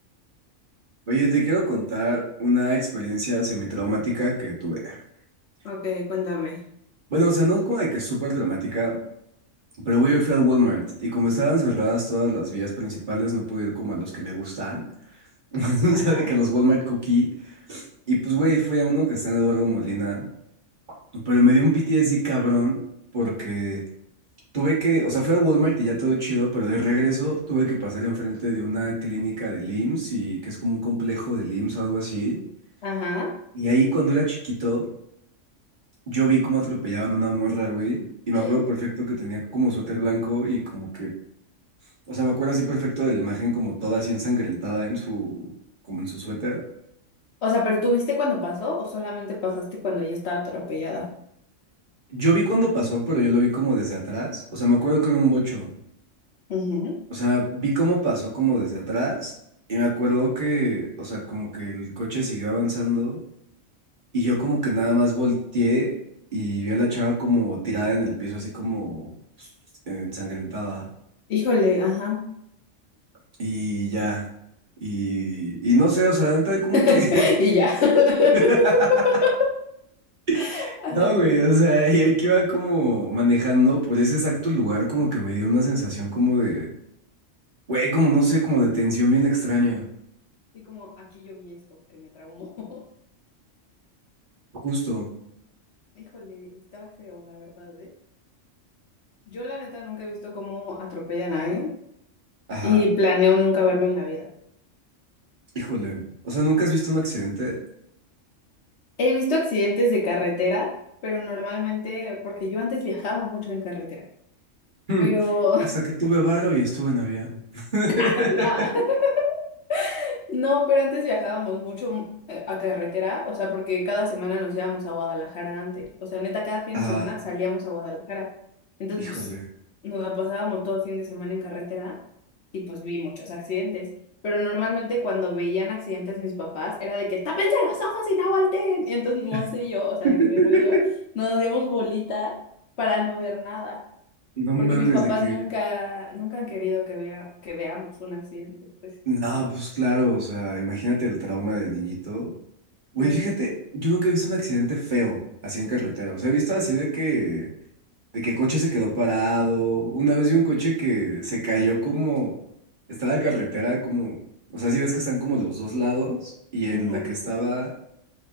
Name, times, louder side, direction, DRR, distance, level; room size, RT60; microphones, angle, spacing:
voice 1, 1.1-5.0 7.1-9.0 9.8-14.8 15.5-17.3 17.7-20.3 21.2-22.8 23.1-23.8 24.5-32.4 33.5-34.9 36.1-41.1 42.1-45.5 45.9-46.6 52.1-55.7 57.1-59.3 59.7-63.2 64.1-65.9 66.3-69.1 69.4-69.5 69.9-70.8 73.4-74.2 74.8-77.3 78.3-78.7 80.3-86.7 87.7-89.8 94.6-95.0 102.5-102.8 105.5-107.6 114.9-115.1 116.0-118.7 126.7-127.1 129.0-129.4 140.0-140.8 144.4-145.3 149.1-152.3 152.9-157.5 158.1-162.3 163.0-164.2 164.5-167.7, right 1 dB, 40° right, -5 dB, 1.2 m, -23 dB
voice 2, 5.6-6.6 15.9-16.3 32.8-33.3 38.3-38.6 47.4-51.1 56.5-57.0 71.3-72.2 76.7-79.5 80.3-81.2 90.5-91.6 91.9-92.8 96.0-97.9 99.3-101.7 102.6-104.3 109.0-110.7 111.0-114.0 115.0-115.7 118.0-119.4 119.7-128.3 128.8-129.3 129.8-132.0 132.5-133.9 134.2-140.8 141.2-142.4 142.8-143.8 144.6-148.6 148.8-148.9 153.0-153.3 166.7-167.1, left 3 dB, 60° left, 0 dB, 1.0 m, -25 dB
5.1 x 2.7 x 2.6 m, 0.72 s
omnidirectional pair, 1.3 m